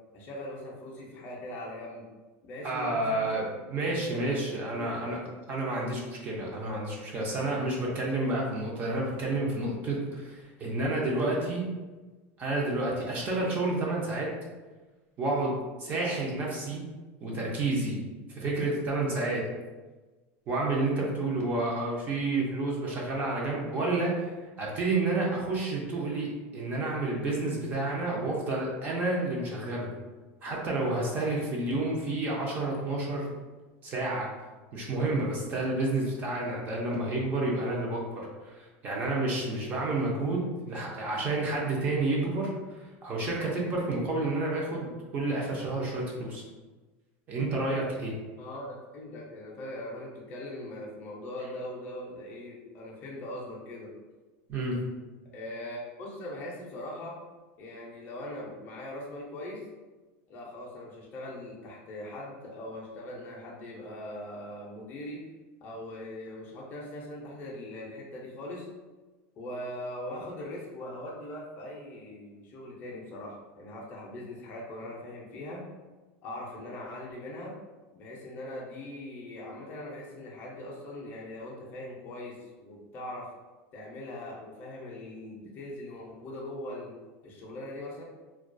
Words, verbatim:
اشغل مثلا فلوسي في حاجه كده على جنب، بحيث ان انا مثلا ايه. آه ماشي ماشي، انا انا انا ما عنديش مشكله، انا ما عنديش مشكله، بس انا مش بتكلم بقى في النقطه، انا بتكلم في نقطه ان انا دلوقتي انا دلوقتي اشتغل شغل ثمان ساعات واقعد ساحل نفسي وتركيزي في فكره الثمان ساعات، واعمل اللي انت بتقوله وفي فلوس بشغلها على جنب، ولا ابتدي ان انا اخش بتقلي ان انا اعمل البيزنس بتاعنا وافضل انا اللي مشغله، حتى لو هستهلك في اليوم في عشرة اتناشر ساعة مش مهم، بس ده البيزنس بتاعنا، ده لما هيكبر يبقى انا اللي بكبر. يعني انا مش مش بعمل مجهود لح- عشان حد تاني يكبر او الشركة تكبر في مقابل ان انا باخد كل اخر شهر شوية فلوس. انت رأيك ايه؟ اه انا فهمتك، انا فاهم، انا فاهم بتتكلم في موضوع ده وده وده ايه، انا فهمت قصدك كده. امم. آه بص، انا بحس بصراحه يعني لو انا معايا راس مال كويس، لا خلاص انا مش هشتغل تحت حد، او هشتغل ان حد يبقى مديري، او مش هحط نفسي مثلا تحت ال- الحته دي خالص. و- وهاخد الريسك واودي بقى في اي شغل تاني بصراحه، يعني هفتح بيزنس حاجه كون انا فاهم فيها، اعرف ان انا اعلي منها، بحيث ان انا دي عامه انا بحس ان الحاجات دي اصلا يعني لو انت فاهم كويس وبتعرف تعملها وفاهم الديتيلز اللي موجوده جوه ال- الشغلانه دي مثلا،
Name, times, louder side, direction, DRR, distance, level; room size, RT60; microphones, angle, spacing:
voice 1, 0.1-2.1 2.4-3.3 3.8-5.3 48.4-53.9 55.3-57.2 57.6-59.6 60.3-65.3 65.6-68.7 69.4-75.6 76.2-77.6 78.0-83.3 83.7-86.9 87.2-88.0, left 1 dB, 30° left, -3 dB, 0.4 m, -41 dB
voice 2, 2.6-5.2 5.5-11.6 12.4-14.3 15.2-15.5 15.8-16.8 17.2-18.0 18.3-19.5 20.5-29.9 30.4-33.3 33.8-34.3 34.7-46.4 47.3-48.1 54.5-54.8, right 2 dB, 25° right, -2 dB, 0.4 m, -30 dB
2.2 x 2.2 x 2.5 m, 1.2 s
supercardioid pair, 165°, 7 cm